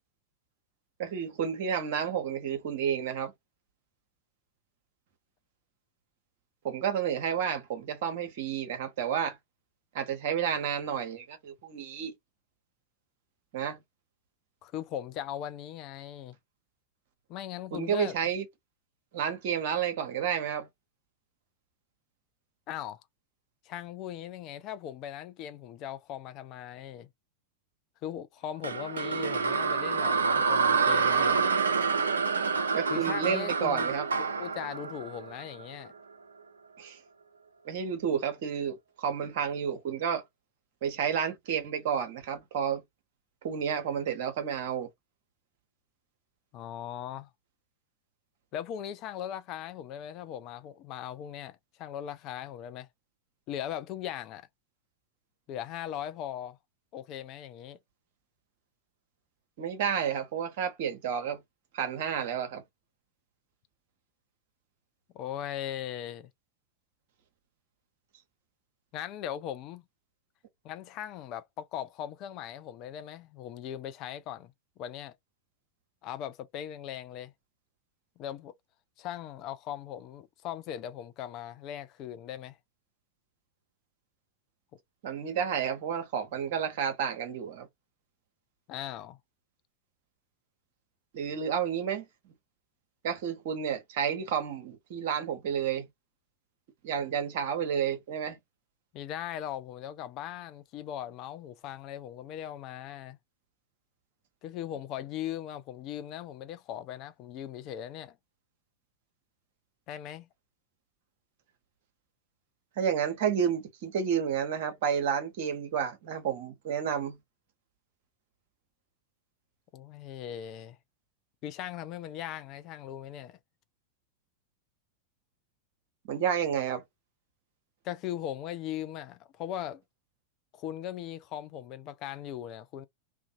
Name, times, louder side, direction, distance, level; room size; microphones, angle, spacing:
voice 1, 1.0-3.3 6.6-9.4 9.9-12.1 13.5-13.8 17.7-18.4 19.1-20.7 32.7-34.1 36.8-37.0 37.6-40.2 40.8-42.8 43.4-44.9 59.6-61.4 61.7-62.6 85.0-87.7 91.1-92.0 93.0-95.9 96.8-98.4 112.8-117.2 126.1-126.8, right 8 dB, 50° right, 0.8 m, -31 dB
voice 2, 14.6-16.4 17.3-18.1 22.7-23.0 23.6-27.1 28.0-31.5 32.9-35.9 46.5-47.3 48.5-52.9 53.5-54.5 55.5-56.6 56.9-57.8 65.1-66.3 68.9-69.8 70.6-75.2 76.0-77.3 78.2-78.6 79.0-82.6 88.7-89.2 98.9-103.2 104.4-108.2 109.9-110.3 119.7-120.8 121.4-123.4 127.8-129.8 130.5-132.9, left 11 dB, 40° left, 0.4 m, -39 dB
sound 1, 28.6-35.8, right 5 dB, 70° right, 0.4 m, -27 dB
2.5 x 2.2 x 2.6 m
figure-of-eight pair, 90°, 0 cm